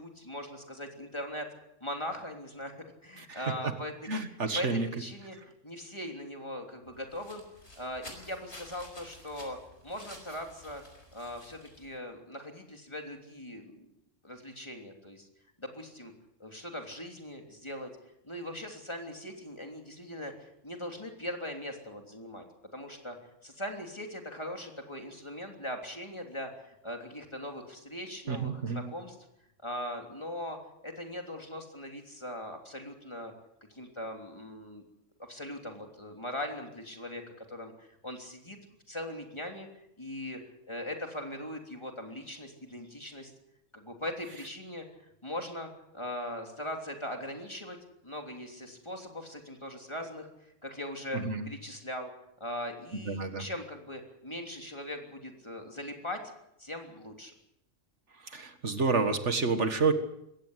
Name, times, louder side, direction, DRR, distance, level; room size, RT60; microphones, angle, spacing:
voice 1, 0.0-1.5 1.8-2.7 3.0-3.9 4.5-7.4 7.8-9.6 9.8-10.8 11.1-13.8 14.2-15.3 15.6-16.1 16.4-17.9 18.2-22.4 22.7-23.2 23.4-29.2 29.6-30.6 30.8-33.3 33.7-34.8 35.3-38.6 38.9-39.7 40.0-40.4 40.7-43.3 43.7-44.8 45.2-47.8 48.0-50.3 50.6-52.1 52.4-56.2 56.6-57.3, left 1 dB, 20° left, 3 dB, 3.3 m, -40 dB
voice 2, 4.0-4.9 28.3-28.8 51.1-51.5 53.1-53.5 58.2-59.9, right 4 dB, 65° right, 8 dB, 1.9 m, -29 dB
sound 1, 6.8-12.0, left 1 dB, 60° left, 5.7 m, -51 dB
22.0 x 17.5 x 8.1 m, 0.79 s
omnidirectional pair, 1.3 m